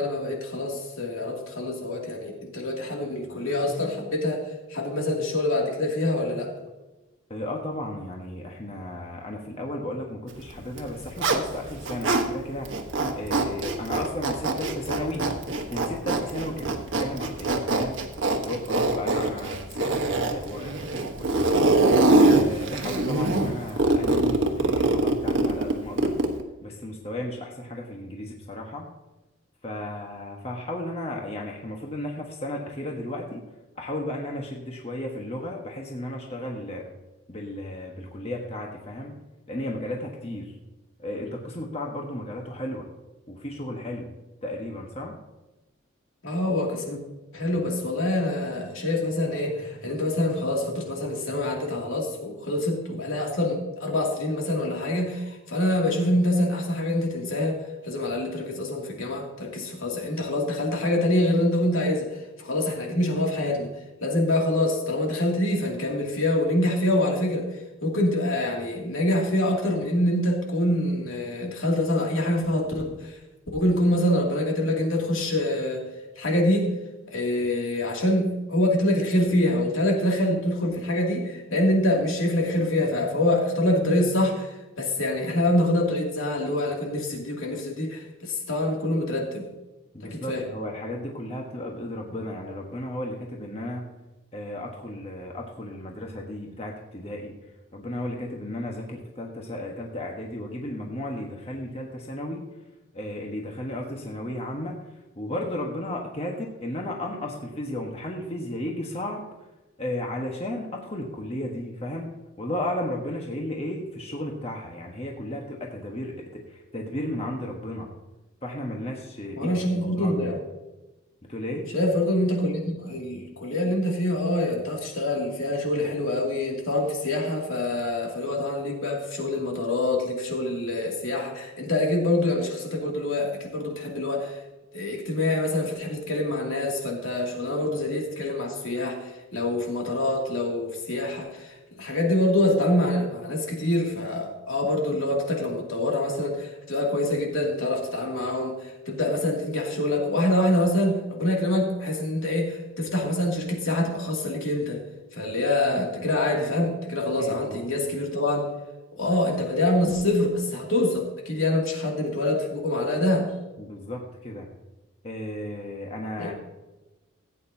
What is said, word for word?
لما بقيت خلاص قربت تخلص اهوت، يعني انت دلوقتي حابب الكليه اصلا، حبيتها، حابب مثلا الشغل بعد كده فيها ولا لا؟ اه آه طبعا، يعني احنا انا في الاول بقول لك ما كنتش حاببها، بس احنا خلاص في اخر سنه كده كده. آه، انا اصلا نسيت ثالثه ثانوي، نسيت ثالثه ثانوي كانت كلها مش ايه فاهم. اللي هي الكليه اللي بعدها نسيت واخدها كده. آه، بحاول طبعا ان انا انمي آه، اللغه بتاعتي على قد ما اقدر، بس مستواي مش احسن حاجه في الانجليزي بصراحه. ف... فهحاول ان انا، يعني احنا المفروض ان احنا في السنه الاخيره دلوقتي، احاول بقى ان انا اشد شويه في اللغه بحيث ان انا اشتغل بال... بالكليه بتاعتي فاهم، لان هي مجالاتها كتير. آه، انت القسم بتاعك برضو مجالاته حلوه وفي شغل حلو تقريبا، صح؟ اه هو قسم حلو، بس والله انا شايف مثلا ايه، ان انت مثلا خلاص فتره مثلا الثانويه عدت على خلاص وخلصت وبقى لها اصلا اربع سنين مثلا ولا حاجه. فانا بشوف ان انت مثلا احسن حاجه ان انت تنساها، لازم على الاقل تركز اصلا في الجامعه، تركز في خلاص انت خلاص دخلت حاجه تانية غير اللي انت كنت عايزها. فخلاص احنا اكيد مش هنقف حياتنا، لازم بقى خلاص طالما دخلت دي فنكمل فيها وننجح فيها. وعلى فكره ممكن تبقى يعني ناجح فيها اكتر من ان انت تكون آه، دخلت مثلا اي حاجه فيها الطب. ممكن يكون مثلا ربنا كاتب لك انت تخش آه، الحاجه دي آه، عشان هو كاتب لك الخير فيها وانت لك تدخل تدخل في الحاجه دي، لان انت مش شايف لك خير فيها. ف- فهو اختار لك الطريق الصح. بس يعني احنا بقى بناخدها بطريقه زعل، اللي هو انا كنت نفسي في دي وكان نفسي في دي، بس طبعا كله مترتب. اكيد بالظبط، فاهم. هو الحاجات دي كلها بتبقى بإيد ربنا، يعني ربنا هو اللي كاتب ان انا آه، ادخل آه، ادخل المدرسه دي بتاعت ابتدائي. ربنا هو اللي كاتب ان انا اذاكر في ثالثه ثالثه اعدادي واجيب المجموع اللي يدخلني ثالثه ثانوي، آه، اللي يدخلني قصدي ثانويه عامه. وبرضه ربنا كاتب ان انا انقص في الفيزياء وامتحان الفيزياء يجي صعب، آه، علشان ادخل الكليه دي فاهم. والله اعلم ربنا شايل لي ايه في الشغل بتاعها، يعني هي كلها بتبقى تدابير، تدبير من عند ربنا، فاحنا ملناش وانا ايد في شايف الموضوع برضه ده. بتقول ايه؟ شايف برضه ان انت كليه الكليه اللي انت فيها اه يعني تعرف تشتغل فيها شغل حلو قوي. انت طبعا في السياحه، ف... فاللي هو طبعا ليك بقى في شغل المطارات، ليك في شغل السياحه. انت اكيد برضه يعني شخصيتك برضه اللي هو اكيد برضه بتحب اللي هو اجتماعي مثلا، فتحب تتكلم مع الناس. فانت شغلانه برضه زي دي تتكلم مع السياح، لو في مطارات لو في سياحه، الحاجات دي برضه هتتعامل مع مع ناس كتير. فا اه برضه اللغه بتاعتك لما تطورها مثلا هتبقى كويسه جدا، تعرف تتعامل معاهم، تبدا مثلا تنجح في شغلك واحده واحده. مثلا ربنا يكرمك بحيث ان انت ايه تفتح مثلا شركه سياحه تبقى خاصه ليك انت. فاللي هي انت كده عادي فاهم، انت كده خلاص عملت ايوه. انجاز كبير طبعا. واه انت بادئها من الصفر بس هتوصل اكيد، يعني مفيش حد بيتولد في بقه معلقه ده. بالظبط كده. إيه انا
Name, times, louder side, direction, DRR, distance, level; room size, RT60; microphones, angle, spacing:
voice 1, 0.0-4.4 4.7-6.5 46.2-47.0 47.3-63.7 64.0-67.5 67.8-73.2 73.5-75.9 76.2-76.7 77.1-84.5 84.8-89.5 90.0-90.5 119.3-120.4 121.7-134.4 134.7-154.8 155.1-158.4 158.9-163.3 166.2-166.3, left 1 dB, 75° left, 0 dB, 2.7 m, -25 dB
voice 2, 7.3-12.8 13.1-18.0 18.4-21.7 22.2-26.2 26.6-28.9 29.6-33.4 33.8-36.9 37.3-39.2 39.5-40.6 41.0-42.9 43.3-44.1 44.4-45.2 89.9-93.9 94.3-97.4 97.7-102.5 102.9-104.8 105.1-109.3 109.8-117.9 118.4-120.3 121.3-121.7 155.7-155.8 157.2-157.7 163.6-164.5 165.0-166.3, left 1 dB, 30° left, 0 dB, 1.3 m, -34 dB
Zipper (clothing), 10.6-12.3 12.6-26.4, right 2 dB, 65° right, 1.3 m, -23 dB
16.0 x 9.0 x 2.8 m, 1.1 s
head